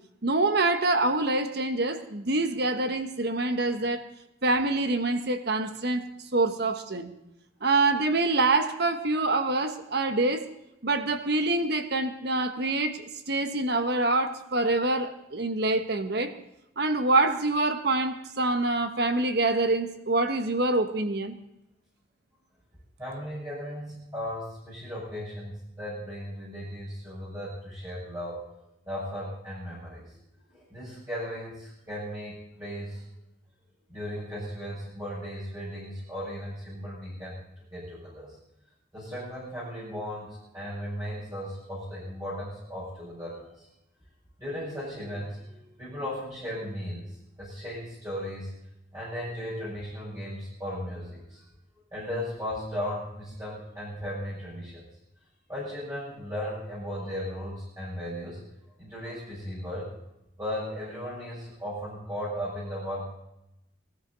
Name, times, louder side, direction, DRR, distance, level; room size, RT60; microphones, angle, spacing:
voice 1, 0.2-4.1 4.4-7.1 7.6-10.5 10.8-16.3 16.8-21.4, right 2 dB, 60° right, 8 dB, 1.3 m, -26 dB
voice 2, 23.0-28.4 28.9-30.0 30.5-33.0 33.9-37.4 37.7-38.3 38.9-43.7 44.4-48.5 48.9-51.4 51.9-54.8 55.5-58.4 58.8-59.9 60.4-63.1, equal, 20° right, -9 dB, 5.6 m, -36 dB
19.5 x 13.5 x 4.0 m, 0.85 s
head